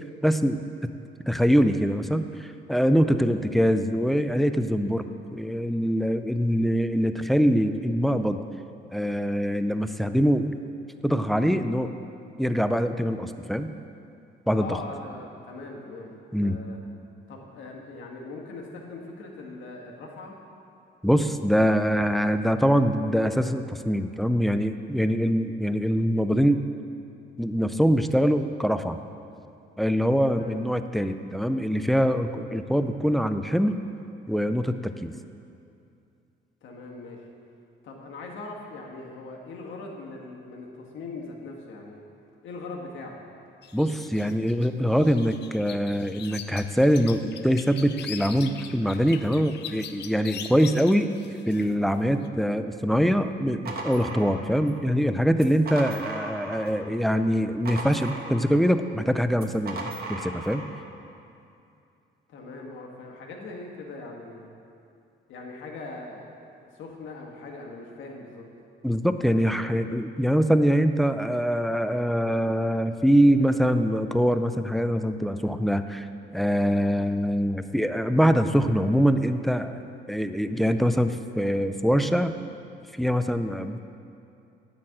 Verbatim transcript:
رسم تخيلي كده مثلا، آه، نقطة الارتكاز وآلية الزنبرك اللي, اللي تخلي المقبض آه، لما استخدمه تضغط عليه انه يرجع بقى تاني الاصل، فاهم؟ بعد الضغط. اه تمام تمام. مم. آه طب آه يعني ممكن استخدم فكرة ال- الرفعة. بص، ده ده طبعا ده اساس التصميم، تمام؟ يعني يعني ال- يعني المقبضين نفسهم بيشتغلوا كرفعه، اللي هو من تمام. النوع الثالث، تمام، اللي فيها القوه بتكون على الحمل ونقطه التركيز. تمام ماشي. طب انا عايز اعرف يعني هو ايه الغرض من ال... من التصميم ذات نفسه، يعني ايه الغرض بتاعه؟ بص، يعني الغرض انك آه، انك هتساعد انه ده يثبت العمود المعدني، تمام، يعني كويس قوي في العمليات آه، الصناعيه او الاختبار، فاهم؟ يعني الحاجات اللي انت آه، آه، يعني ما ينفعش تمسكها بايدك، محتاج حاجه مثلا تمسكها، فاهم؟ تمام اه فاهم. حاجات زي ايه كده يعني؟ يعني حاجة سخنة او حاجة، انا مش فاهم بالظبط. بالظبط، يعني ح- يعني مثلا، يعني انت آه، آه، في مثلا كور، مثلا حاجات مثلا تبقى سخنه، آه، في معدن سخن عموما، انت آه، يعني انت مثلا في في ورشه فيها مثلا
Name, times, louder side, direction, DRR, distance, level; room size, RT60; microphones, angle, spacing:
voice 1, 0.2-0.6 1.3-8.4 8.9-10.5 11.0-12.0 12.4-13.7 14.5-14.8 16.3-16.6 21.0-26.6 27.4-29.0 29.8-33.8 34.3-35.1 43.7-51.1 51.5-60.6 68.8-76.1 76.3-79.8 80.1-82.3 83.0-83.8, equal, ahead, 9 dB, 0.4 m, -23 dB
voice 2, 2.9-3.2 14.5-16.8 17.3-20.3 30.2-30.6 36.6-37.2 37.8-42.0 42.4-43.2 62.3-64.5 65.3-68.4, left 3 dB, 75° left, 0 dB, 1.5 m, -40 dB
sound 1, 43.6-52.0 52.2-52.3, left 8 dB, 60° left, 0.5 m, -42 dB
sound 2, 53.3-54.8 55.3-56.8 57.1-58.7 59.3-60.7, right 2 dB, 50° right, 1.3 m, -37 dB
10.0 x 4.2 x 7.6 m, 2.6 s
cardioid pair, 90°, 20 cm